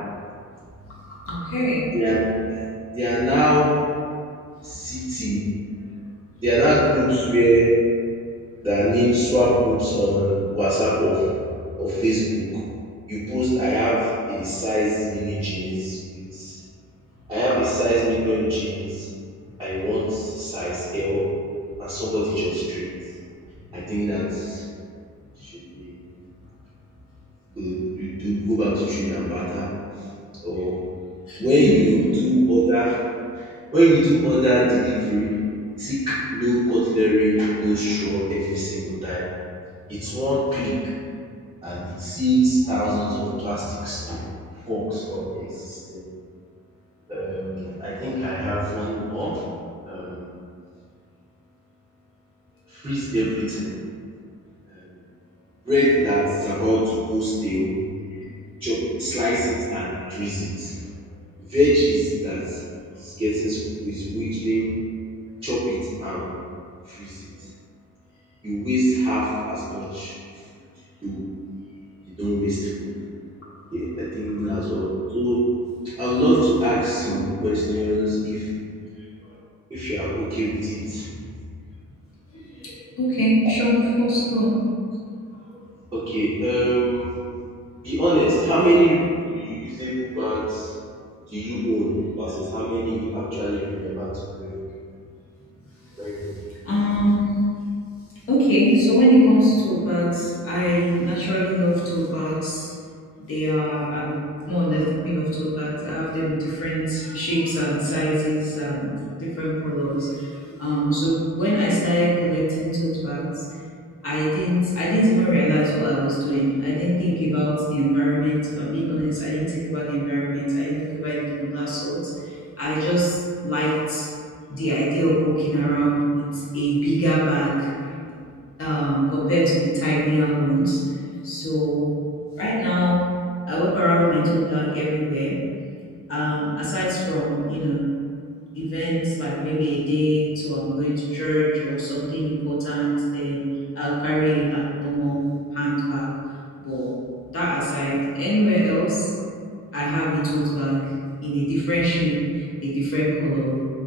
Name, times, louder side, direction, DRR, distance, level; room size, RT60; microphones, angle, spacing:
voice 1, 1.3-1.8 30.7-30.8 31.3-31.7 58.1-58.3 59.2-59.4 74.4-74.6 77.1-77.2 82.3-83.7 84.0-84.5 91.5-91.6 96.6-97.4 98.3-102.7 103.3-104.2 104.5-108.9 109.2-113.3 114.0-124.1 124.5-127.9 128.6-132.0 132.4-133.0 133.5-135.4 136.1-137.9 138.5-143.5 143.8-145.3 145.5-146.1 146.6-146.9 147.3-149.1 149.7-150.8 151.2-153.5, equal, 45° left, -7 dB, 0.6 m, -23 dB
voice 2, 1.9-2.6 2.9-3.7 4.6-5.4 6.4-7.7 8.6-11.3 11.8-12.6 13.1-16.6 17.3-19.1 19.6-21.2 21.8-23.2 23.7-24.7 25.4-25.9 27.6-29.7 30.0-30.1 30.4-30.7 31.4-33.0 33.3-35.4 35.8-39.3 39.9-40.7 41.6-44.2 44.7-46.0 47.1-49.4 49.9-50.3 52.7-53.7 54.7-54.9 55.6-57.7 58.6-60.9 61.5-62.6 62.9-64.7 65.4-66.3 66.8-67.5 68.4-70.1 71.0-71.2 72.0-72.9 73.7-75.4 76.0-78.5 79.7-81.2 85.9-87.2 87.8-90.7 91.3-94.6 96.0-96.3, equal, 15° right, -14 dB, 0.7 m, -23 dB
2.4 x 2.4 x 2.4 m, 2.2 s
wide cardioid pair, 165°, 33 cm